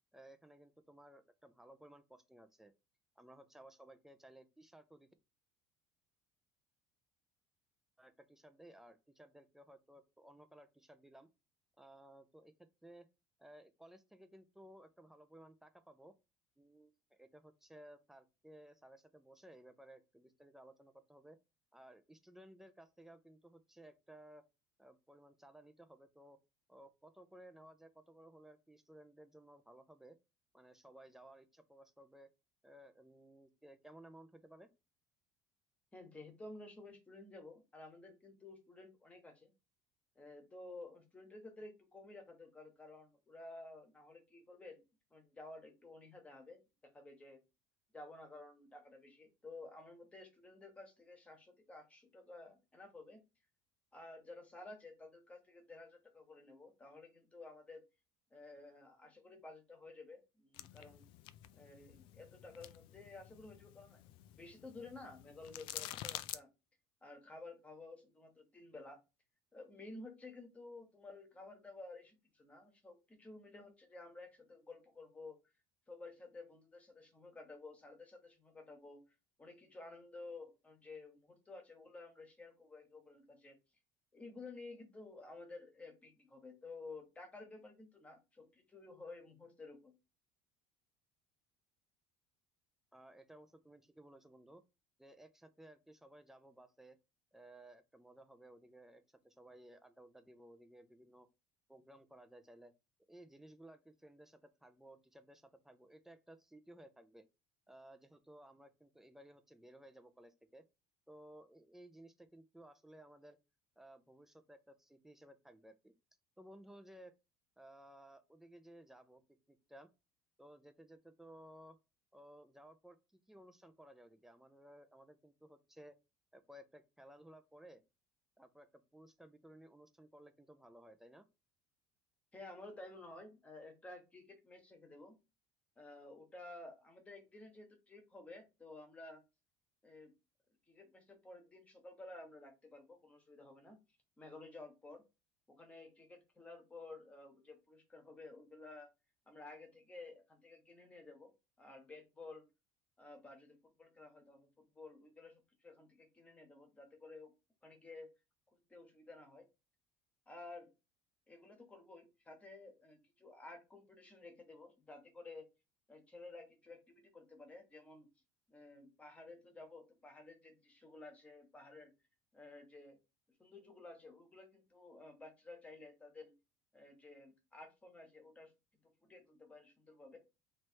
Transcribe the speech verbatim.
আহ, এখানে কিন্তু তোমার একটা ভালো পরিমাণ কস্টিং আছে। আমরা হচ্ছে আবার সবাইকে চাইলে টি শার্টও দিতে, একটা টি শার্ট দেই আর টিচারদেরকে হয়তো একটু অন্য কালার টি শার্ট দিলাম। আহ তো এক্ষেত্রে কলেজ থেকে কিন্তু একটা ভালো পরিমাণ টাকা পাবো। উম, এটা হচ্ছে স্যারকে স্যারের সাথে বসে এই ব্যাপারে একটু বিস্তারিত আলোচনা করতে হবে। আর স্টুডেন্টদের কাছ থেকেও কিন্তু হচ্ছে একটা আহ, পরিমাণ চাঁদা নিতে হবে। তো আহ, কত করে নেওয়া যায়, কত করে হলে আর কি স্টুডেন্টদের জন্য ভালো হবে, মানে সবাই যাওয়ার ইচ্ছা প্রকাশ করবে। আহ, উম, কে- কেমন অ্যামাউন্ট হতে পারে? হ্যাঁ, যেহেতু আমরা সবাই স্টুডেন্ট যাব, আর আমাদের কিন্তু স্টুডেন্ট অনেক আছে, আহ, তো স্টুডেন্টের ক্ষেত্রে একটু কমই রাখা দরকার, কারণ ওরা না হলে কি করবে, যাওয়ার একটু অনীহা দেখাবে দেখাবে যে যাবো না কারণ টাকাটা বেশি। তো আমার মতে স্টুডেন্টদের কাছ থেকে সাতশো থেকে আটশো টাকা এনাফ হবে। আর যারা স্যার আছে তাদের কাছ থেকে দেড় হাজার টাকা করে নেব, তাহলে কিন্তু আমাদের আহ আশা করি বাজেটটা হয়ে যাবে। উম, কারণ আহ, এত টাকার মধ্যে আশা করি হয়ে যাবে, কারণ বেশি তো দূরে না, মেঘালয় দশ বারো ঘন্টা রাস্তা। আর খাবার খাওয়াও শুধুমাত্র তিন বেলা। মেইন হচ্ছে কিন্তু তোমার ওই খাবার দাবার এসব কিছু না, সবকিছু মিলে হচ্ছে যে আমরা একসাথে গল্প করব, সবার সাথে বন্ধুদের সাথে সময় কাটাবো, স্যারদের সাথে সময় কাটাবো, অনেক কিছু আনন্দ আহ, যে মুহূর্ত আছে ওগুলো আমরা শেয়ার করবো একে অপরের কাছে। এইগুলো নিয়ে কিন্তু আমাদের পিকনিক হবে। তো টাকার ব্যাপার কিন্তু না, সবকিছুই হয় মুহূর্তের উপর। আহ এটা অবশ্য তুমি ঠিকই বলেছো বন্ধু, যে একসাথে আর কি সবাই যাব বাসে। আহ, একটা মজা হবে ওদিকে, একসাথে সবাই আড্ডা উড্ডা দিব, ওদিকে বিভিন্ন প্রোগ্রাম করা যায় চাইলে। এই জিনিসগুলো আর কি ফ্রেন্ডদের সাথে থাকবো, টিচারদের সাথে থাকবো, এটা একটা স্মৃতি হয়ে থাকবে। আহ যেহেতু আমরা কিন্তু এবারই হচ্ছে বের হয়ে যাব কলেজ থেকে, তো এ- এই জিনিসটা কিন্তু আসলে আমাদের আহ ভবিষ্যতে একটা স্মৃতি হিসেবে থাকবে আর কি। তো বন্ধু, যে আহ ওদিকে যে যাব পিকনিকটা, তো যেতে যেতে তো ও, যাওয়ার পর কি কি অনুষ্ঠান করা যায় ওদিকে? আমাদের আমাদের কিন্তু হচ্ছে আহ, কয়েকটা খেলাধুলা করে তারপর একটা পুরস্কার বিতরণী অনুষ্ঠান করলে কিন্তু ভালো হয়, তাই না? হ্যাঁ, আমারও তাই মনে হয়। আহ, একটা ক্রিকেট ম্যাচ রেখে দেবো। আহ, ওটা আমাদের একদিনের যেহেতু ট্রিপ হবে, তো আমরা ক্রিকেট ম্যাচটা পরের দিন সকালবেলা আমরা রাখতে পারবো, কোনো অসুবিধা হবে না। মেঘালয় যাওয়ার পর ওখানে ক্রিকেট খেলার পর আহ, যে পুরস্কার হবে ওইগুলা আমরা আগে থেকে এখান থেকে কিনে নিয়ে যাব। আর ব্যাট বল বা যদি ফুটবল খেলা হয় তাহলে ফুটবল, ওইগুলো সবকিছু এখান থেকে কিনে নিয়ে যাবো, যাতে করে ওখানে গিয়ে খুঁজতে অসুবিধা না হয়। আর এগুলো তো করবোই, সাথে আহ, কিছু আর্ট কম্পিটিশন রেখে দেবো, যাতে করে আহ, ছেলেরা কিছু অ্যাক্টিভিটি করতে পারে। যেমন আহ, পাহাড়ে তো যাব, তো পাহাড়ের যে দৃশ্যগুলো আছে, পাহাড়ের আহ, যে সৌন্দর্যগুলো আছে ওইগুলা কিন্তু আহ, বাচ্চারা চাইলে তাদের আহ, যে আর্ট ফর্মে আছে ওটা কিন্তু ফুটিয়ে তুলতে পারে সুন্দরভাবে।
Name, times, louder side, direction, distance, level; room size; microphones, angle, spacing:
voice 1, 0.1-2.7 3.2-5.1 8.0-11.3 11.8-13.1 13.4-16.1 16.6-16.9 17.2-21.4 21.7-24.4 24.8-26.4 26.7-30.2 30.5-32.3 32.6-34.7 92.9-94.6 95.0-97.0 97.3-101.3 101.7-102.7 103.1-107.2 107.7-110.6 111.1-113.4 113.8-115.9 116.4-117.1 117.6-119.2 119.5-119.9 120.4-121.8 122.1-126.0 126.3-127.8 128.4-131.3, right 1 dB, 5° right, 0.5 m, -58 dB
voice 2, 35.9-39.5 40.1-44.8 45.1-47.4 47.9-53.2 53.9-57.8 58.3-61.0 61.5-64.0 64.3-66.5 67.0-69.0 69.5-75.4 75.9-79.0 79.4-83.6 84.1-89.9 132.3-135.2 135.8-139.2 139.8-140.1 140.7-143.8 144.2-145.0 145.5-148.9 149.3-151.3 151.6-152.5 153.0-157.3 157.6-158.1 158.7-159.5 160.3-160.7 161.3-165.5 165.9-168.1 168.5-171.9 172.3-173.0 173.4-176.3 176.7-178.5 178.8-180.2, left 2 dB, 15° left, 1.2 m, -53 dB
sound 1, 60.5-66.4, left 14 dB, 60° left, 0.4 m, -49 dB
3.1 x 3.0 x 4.5 m
cardioid pair, 145°, 10 cm